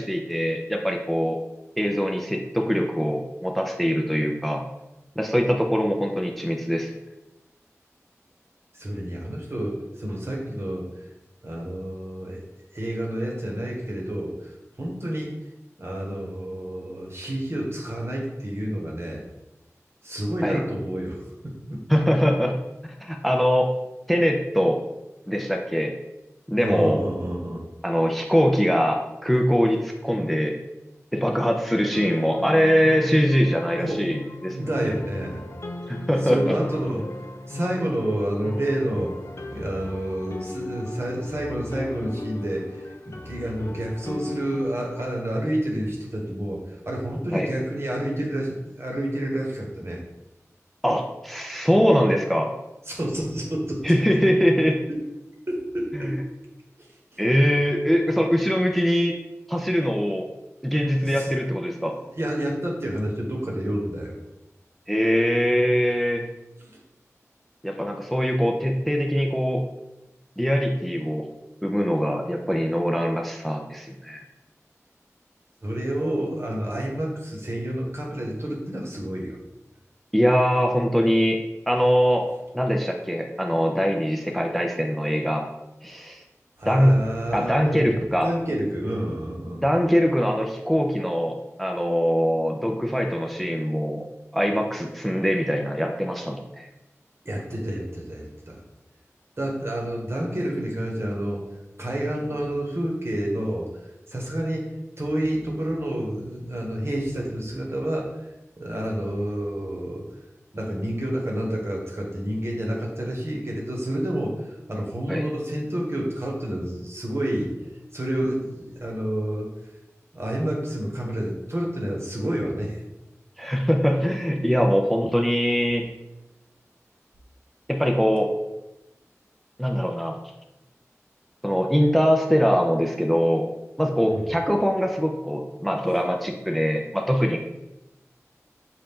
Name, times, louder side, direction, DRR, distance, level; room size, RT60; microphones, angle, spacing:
voice 1, 0.0-1.4 1.8-4.6 5.2-6.9 20.4-20.6 21.9-22.5 22.8-23.7 24.1-24.8 25.3-25.9 26.5-27.0 27.8-30.5 31.1-34.8 35.9-36.5 47.3-47.5 50.8-52.5 53.8-54.8 55.9-56.1 57.2-59.2 59.5-60.2 60.6-61.9 64.9-66.2 67.6-69.6 70.4-71.2 71.6-74.2 80.1-81.4 81.7-82.2 82.5-85.4 85.8-86.2 86.7-86.9 87.3-88.3 89.6-94.0 94.3-96.7 115.1-115.2 123.4-125.8 127.7-128.3 129.6-130.2 131.4-133.5 133.8-137.4, equal, ahead, 2 dB, 0.4 m, -22 dB
voice 2, 8.7-10.9 11.4-12.4 12.7-15.3 15.8-19.2 20.0-21.8 26.6-27.6 33.8-34.1 34.5-35.4 36.2-37.1 37.5-39.1 39.5-50.0 52.9-53.9 54.9-55.0 55.5-56.2 56.8-56.9 57.1-57.2 60.9-61.5 61.9-64.1 66.6-66.8 75.6-79.4 86.6-89.6 97.2-98.6 99.4-101.4 101.8-103.7 104.1-108.1 108.6-110.1 110.5-117.5 117.9-119.5 120.1-122.8 134.1-134.2, right 1 dB, 50° right, -1 dB, 1.1 m, -29 dB
sound 1, 31.9-45.0, left 1 dB, 55° left, 0.5 m, -37 dB
5.6 x 2.5 x 3.6 m, 0.96 s
wide cardioid pair, 50°, 5 cm